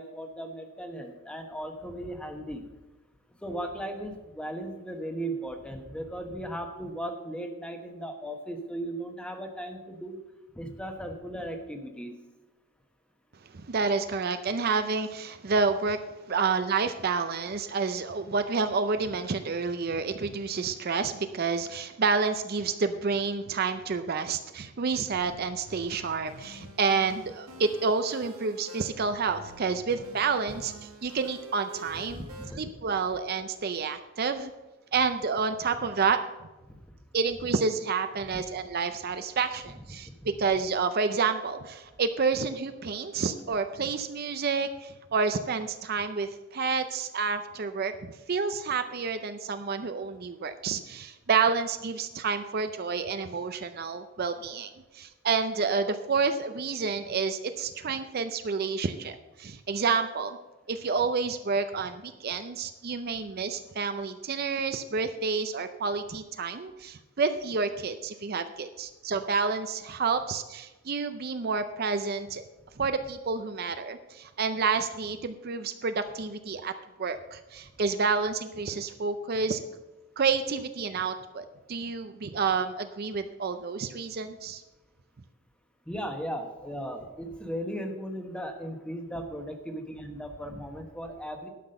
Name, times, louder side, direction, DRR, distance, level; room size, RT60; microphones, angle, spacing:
voice 1, 0.0-2.7 3.4-10.2 10.5-12.1 32.1-32.5 36.7-36.8 40.0-40.1 85.9-91.5, right 1 dB, 5° left, 4 dB, 1.1 m, -37 dB
voice 2, 13.5-16.0 16.3-32.2 32.5-34.5 34.9-36.2 37.1-40.1 40.4-60.4 60.7-72.4 72.8-76.7 77.0-79.6 80.2-84.6, right 5 dB, 45° right, 9 dB, 0.5 m, -29 dB
sound 1, 25.1-32.5, right 2 dB, 80° right, 2.1 m, -47 dB
12.0 x 6.0 x 6.6 m, 1.1 s
head